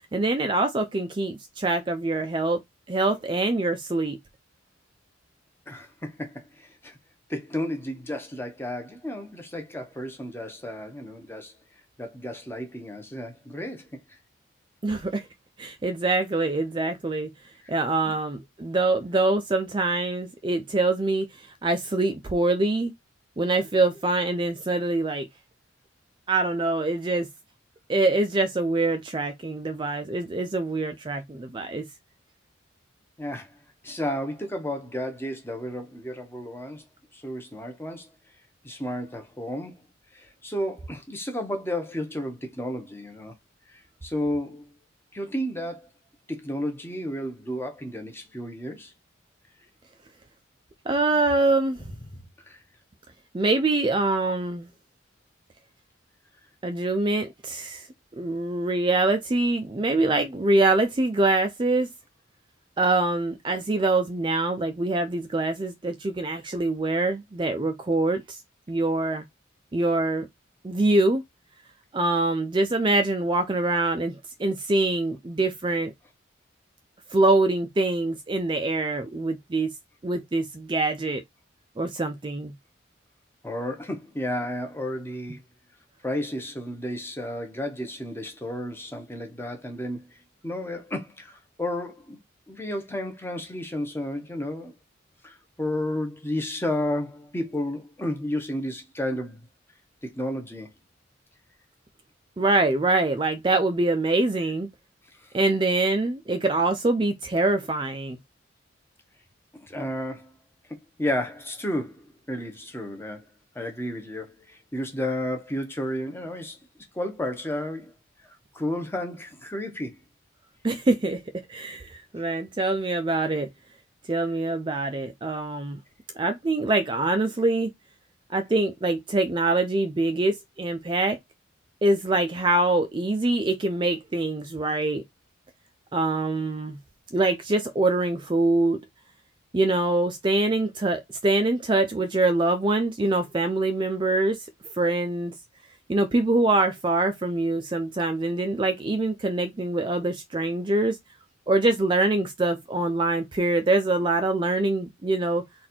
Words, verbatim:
And then it also can keep track of your health, health and your sleep. Technology just like uh, you know just like a person just uh, you know just that gaslighting us. Uh, great. Right. Exactly, exactly. Yeah, Um, though, though sometimes it tells me I sleep poorly when I feel fine, and then suddenly, like, I don't know, it just it, it's just a weird tracking device. It's it's a weird tracking device. Yeah. So we talk about gadgets, the wearable, wearable ones, so smart ones, the smart at home. So let's talk about the future of technology. You know, so you think that technology will blow up in the next few years? Um, maybe um, augment reality, maybe like reality glasses. Um, I see those now. Like we have these glasses that you can actually wear that records your your view. Um, just imagine walking around and and seeing different floating things in the air with this with this gadget or something. Or yeah, or the prices of these uh, gadgets in the stores, something like that, and then you know, or real-time translations. Uh, you know, for these uh, people using this kind of technology. Right, right. Like that would be amazing. And then it could also be terrifying. Uh, yeah, it's true. Really, it's true. Uh, I agree with you because the future, you know, is, is cool parts, uh, cool and creepy. Man, tell me about it. Tell me about it. Um I think like honestly, I think like technology biggest impact is like how easy it can make things, right? Um like just ordering food, you know, staying in touch staying in touch with your loved ones, you know, family members, friends, you know, people who are far from you sometimes, and then like even connecting with other strangers or just learning stuff online, period. There's a lot of learning, you know,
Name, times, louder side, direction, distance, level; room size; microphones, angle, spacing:
voice 1, 0.1-2.6 2.9-4.2 14.8-15.3 15.6-17.3 17.7-22.9 23.4-25.3 26.3-27.3 27.9-31.8 50.9-51.8 53.3-54.7 56.6-57.9 58.2-61.9 62.8-68.4 68.7-69.2 69.7-70.3 70.6-71.2 71.9-75.9 77.1-79.7 80.0-81.2 81.8-82.5 102.4-104.7 105.3-108.2 120.6-121.2 121.5-123.5 124.1-125.8 126.2-127.7 128.3-131.2 131.8-135.0 135.9-136.8 137.1-138.8 139.5-144.4 144.7-145.3 145.9-151.0 151.5-155.4, right 2 dB, 25° right, 0.4 m, -24 dB
voice 2, 5.7-7.0 7.3-11.5 12.0-14.0 17.6-17.7 18.1-18.2 33.2-33.6 33.8-36.8 37.1-38.1 38.6-39.8 40.1-43.4 43.7-44.7 45.1-45.9 46.3-48.9 52.1-52.2 52.5-52.6 83.4-85.4 86.0-90.1 90.4-92.2 92.5-94.7 95.2-99.5 100.0-100.7 105.2-105.3 109.5-110.3 111.0-113.3 113.5-116.6 116.9-117.9 118.2-120.0, left 1 dB, 10° left, 0.9 m, -32 dB
4.1 x 2.5 x 4.2 m
head